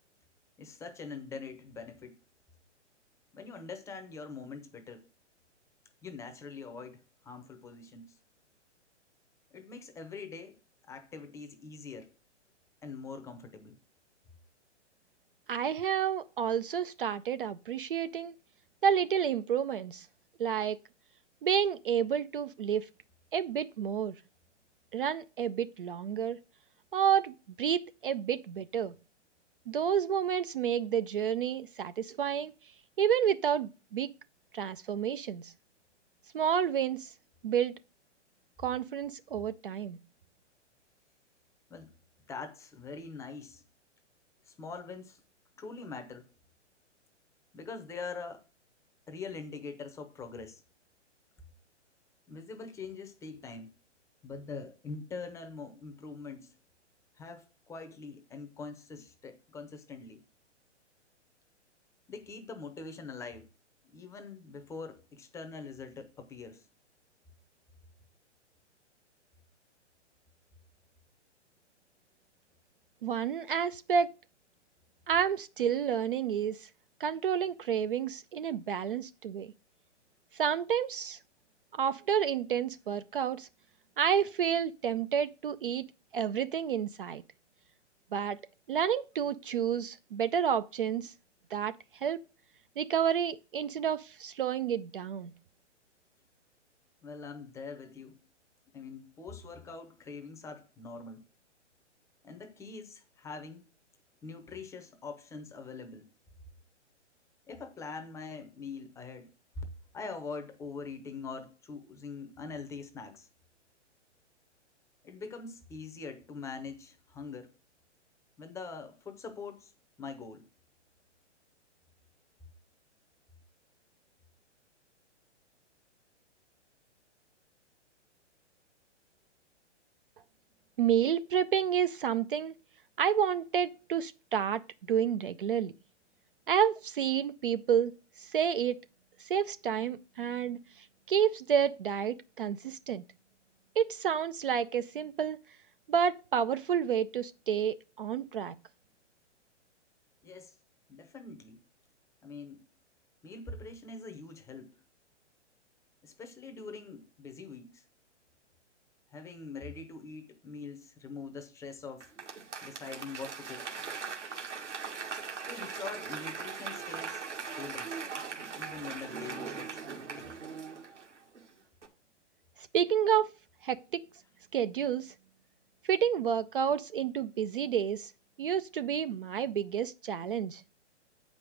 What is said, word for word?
is such an underrated benefit. When you understand your moments better, you naturally avoid harmful positions. It makes everyday activities easier and more comfortable. I have also started appreciating the little improvements, like being able to lift a bit more, run a bit longer, or breathe a bit better. Those moments make the journey satisfying even without big transformations. Small wins build confidence over time. Well, that's very nice. Small wins truly matter because they are uh, real indicators of progress. Visible changes take time, but the internal mo- improvements have quietly and consistent, consistently. They keep the motivation alive even before external result appears. One aspect I'm still learning is controlling cravings in a balanced way. Sometimes, after intense workouts, I feel tempted to eat everything in sight, but learning to choose better options that help recovery instead of slowing it down. Well, I'm there with you. I mean, post workout cravings are normal, and the key is having nutritious options available. If I plan my meal ahead, I avoid overeating or choosing unhealthy snacks. It becomes easier to manage hunger when the food supports my goal. Meal prepping is something I wanted to start doing regularly. I have seen people say it saves time and keeps their diet consistent. It sounds like a simple but powerful way to stay on track. Yes, definitely. I mean, meal preparation is a huge help, especially during busy weeks. Having ready to eat meals remove the stress of deciding what to cook. They ensure nutrition stays stable even when the day gets full. Speaking of hectic schedules, fitting workouts into busy days used to be my biggest challenge.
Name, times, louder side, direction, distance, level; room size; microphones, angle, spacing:
voice 1, 0.6-2.2 3.3-5.1 6.0-8.2 9.5-10.6 10.8-12.1 12.8-13.7 41.7-41.9 42.3-43.6 44.4-45.2 45.6-46.3 47.5-48.5 49.1-50.6 52.3-53.7 54.2-56.5 57.2-60.2 62.1-63.5 63.8-66.7 97.0-98.2 98.7-101.2 102.2-103.7 104.2-106.1 107.5-109.3 109.6-109.7 109.9-113.3 115.0-117.5 118.4-119.7 120.0-120.5 150.2-150.5 150.9-151.6 152.2-152.6 153.2-154.7 156.0-157.8 159.1-162.2 162.6-163.7 165.5-167.3 167.6-167.9 168.5-170.3, left 4 dB, 10° left, 0.7 m, -44 dB
voice 2, 15.5-18.3 18.8-20.1 20.4-20.8 21.4-22.9 23.3-24.1 24.9-26.4 26.9-28.9 29.7-32.5 33.0-34.1 34.5-35.5 36.3-37.1 37.4-37.8 38.6-40.0 73.0-74.1 75.1-76.7 77.0-79.5 80.3-81.2 81.8-83.5 84.0-85.8 86.1-87.2 88.1-88.4 88.7-91.1 91.5-91.7 92.0-92.2 92.8-95.3 130.8-132.5 133.0-134.6 134.9-135.7 136.5-137.9 138.2-138.8 139.2-143.0 143.8-145.4 145.9-148.5 172.7-173.3 173.6-174.1 174.5-175.1 175.9-178.1 178.4-180.6, right 8 dB, 50° right, 0.5 m, -30 dB
Applause / Crowd, 162.0-171.4 171.8-171.9, right 5 dB, 75° right, 2.1 m, -40 dB
8.4 x 5.2 x 6.3 m
figure-of-eight pair, 120°, 36 cm